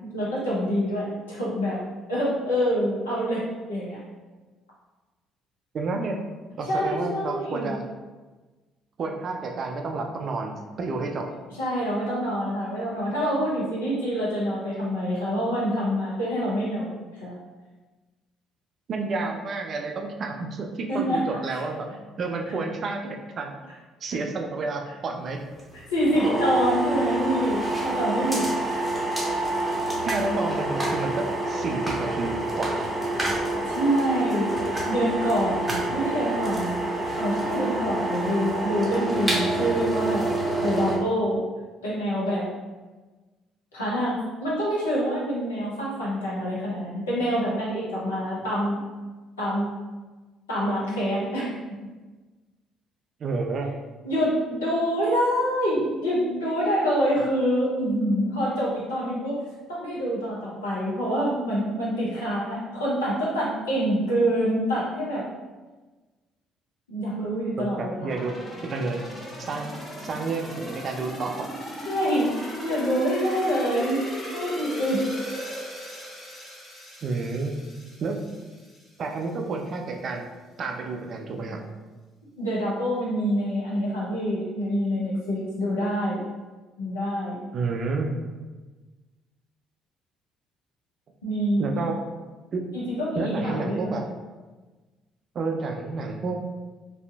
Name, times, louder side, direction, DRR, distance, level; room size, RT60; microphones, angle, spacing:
voice 1, 0.0-1.8 2.1-4.0 6.6-7.8 11.6-17.4 20.9-21.6 24.1-24.2 25.9-28.4 33.6-34.5 34.9-36.8 37.2-40.3 40.6-41.4 41.8-42.5 43.7-48.8 49.4-49.7 50.5-51.6 54.0-59.4 59.7-65.3 66.9-68.3 71.8-74.0 74.3-75.0 82.4-86.2 86.8-87.4 91.2-91.8 92.7-94.0, equal, 80° left, -7 dB, 0.7 m, -26 dB
voice 2, 5.7-6.2 6.6-7.9 9.0-11.3 18.9-23.5 24.0-25.4 30.0-32.9 53.2-53.7 67.6-68.3 68.6-69.1 69.4-71.5 77.0-77.6 78.0-78.3 79.0-80.3 80.6-81.6 87.5-88.1 91.6-92.0 92.5-92.6 93.2-94.0 95.3-96.4, right 3 dB, 45° right, 2 dB, 0.3 m, -30 dB
sound 1, 25.4-41.0, right 2 dB, 15° right, 0.7 m, -27 dB
sound 2, 68.1-78.8 79.2-79.3, equal, 30° left, 1.0 m, -37 dB
2.7 x 2.4 x 2.2 m, 1.3 s
figure-of-eight pair, 50°, 0 cm